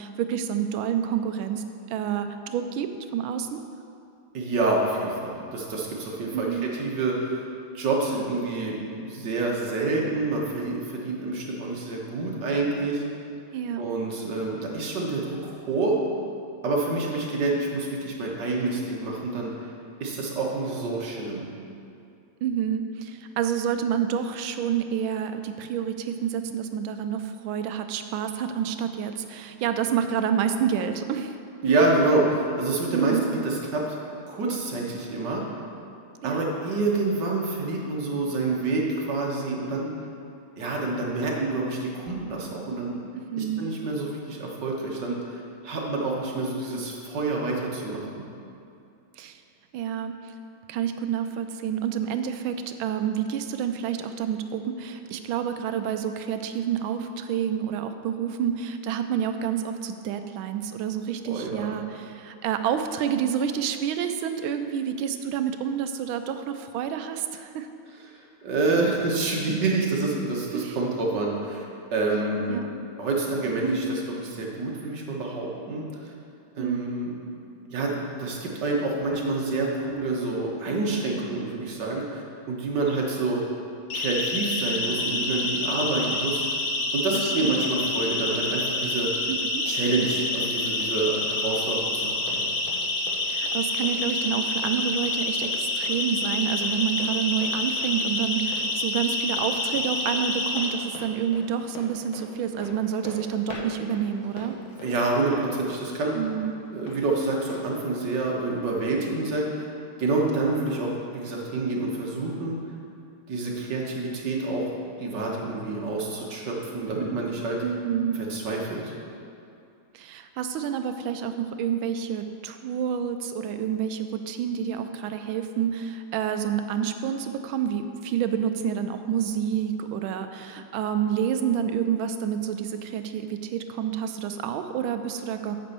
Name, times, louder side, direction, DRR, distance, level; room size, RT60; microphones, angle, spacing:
voice 1, 0.0-3.6 6.3-6.7 13.5-13.8 22.4-31.4 32.9-33.3 36.2-36.4 43.1-43.7 49.2-49.4 49.7-50.3 50.7-67.7 70.5-70.8 72.5-72.7 76.6-76.9 87.1-87.5 89.3-89.7 93.3-104.6 106.1-106.5 117.6-118.2 119.9-135.6, right 8 dB, 80° right, 8 dB, 1.4 m, -28 dB
voice 2, 4.3-7.4 7.7-13.0 13.8-16.0 16.6-19.7 20.0-21.4 31.6-33.8 34.3-35.4 36.2-39.9 40.6-43.0 43.4-48.2 61.2-61.7 68.4-71.7 71.9-72.6 73.0-76.1 76.5-77.1 77.7-83.4 83.9-86.4 86.9-89.1 89.6-92.4 104.8-106.1 106.7-109.6 110.0-112.6 113.3-114.6 115.0-117.6 118.2-118.9, right 3 dB, 60° right, -2 dB, 1.8 m, -27 dB
Siren, 83.9-100.7, left 2 dB, 45° left, 1.0 m, -28 dB
Run, 89.2-107.0 107.5-107.6, left 2 dB, 80° left, 2.1 m, -44 dB
8.5 x 5.3 x 6.7 m, 2.5 s
omnidirectional pair, 2.2 m